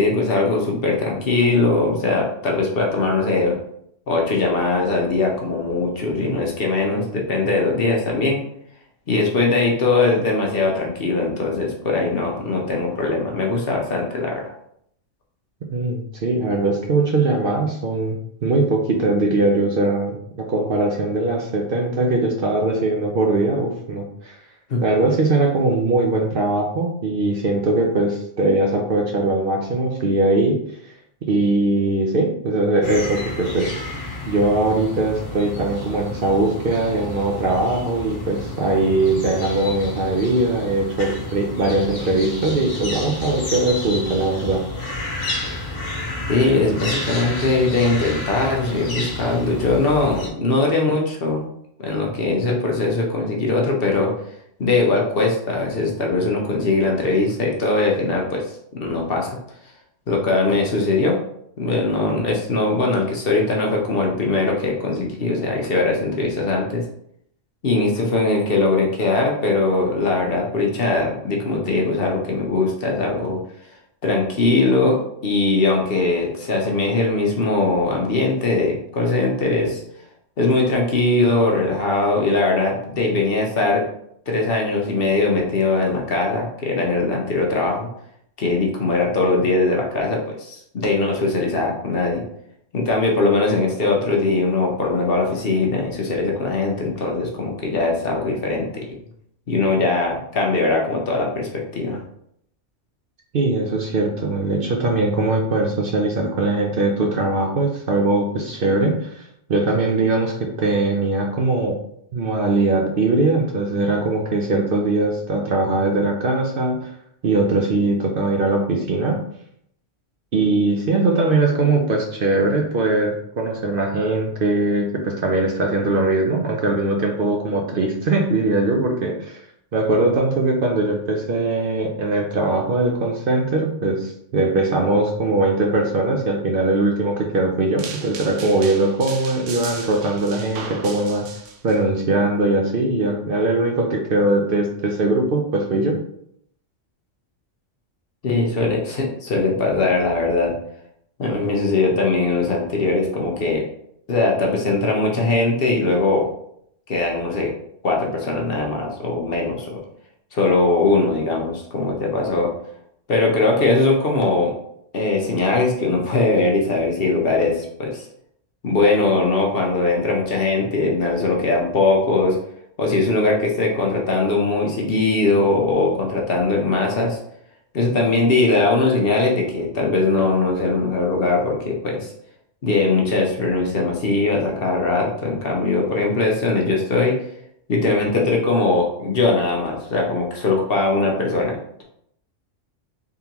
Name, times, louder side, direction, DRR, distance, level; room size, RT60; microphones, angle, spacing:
voice 1, 0.0-3.6 4.1-8.4 9.1-14.5 24.7-24.8 46.3-51.5 51.8-54.1 54.6-58.4 58.7-59.4 60.1-61.1 61.6-66.8 67.6-73.4 74.0-79.8 80.4-83.8 84.3-87.8 88.4-92.2 92.7-98.7 99.5-102.0 148.2-150.5 151.2-153.6 154.1-156.3 156.9-157.5 157.8-159.8 160.3-162.5 163.1-164.5 164.9-168.1 168.6-172.4 172.8-177.2 177.7-182.1 182.6-187.1 187.7-191.8, left 3 dB, 55° left, 0 dB, 0.9 m, -20 dB
voice 2, 15.7-24.4 24.8-30.6 31.2-33.7 34.3-44.6 103.3-111.8 112.1-116.9 117.2-119.2 120.3-129.4 129.7-141.3 141.6-146.0, right 2 dB, 55° right, 1 dB, 0.7 m, -20 dB
early city birds, 32.8-50.3, left 2 dB, 75° left, 1.4 m, -31 dB
sound 1, 137.8-141.8, right 5 dB, 80° right, 1.0 m, -36 dB
3.7 x 3.5 x 2.9 m, 0.71 s
omnidirectional pair, 1.3 m